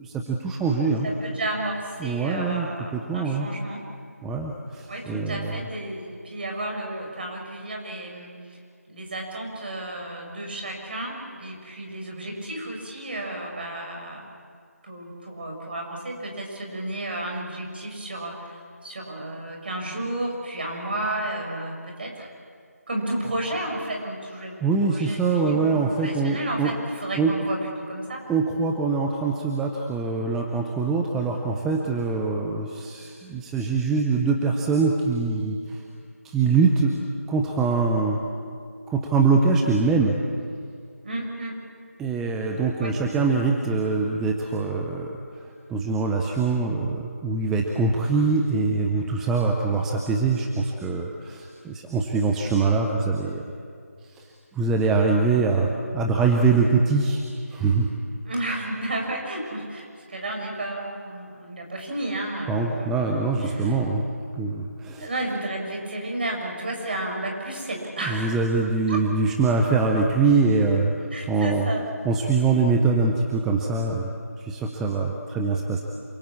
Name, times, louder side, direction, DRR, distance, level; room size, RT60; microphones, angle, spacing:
voice 1, 0.0-1.1 2.0-2.7 2.9-3.5 4.2-5.5 24.6-26.7 27.2-27.4 28.3-35.8 36.2-37.0 37.3-38.2 38.9-40.2 42.0-53.4 54.1-54.2 54.5-57.2 57.5-57.9 62.5-64.1 64.4-65.1 68.1-71.7 72.1-74.1 74.4-75.8, right 4 dB, 5° right, 1 dB, 0.6 m, -23 dB
voice 2, 1.0-3.8 4.9-8.6 8.9-14.2 14.8-22.3 22.9-27.6 27.9-28.2 41.0-41.6 42.8-43.0 58.3-63.8 65.0-68.4 68.9-69.0 71.1-71.8, right 1 dB, 40° right, 0 dB, 7.1 m, -32 dB
27.5 x 22.0 x 8.6 m, 2.2 s
figure-of-eight pair, 165°, 8 cm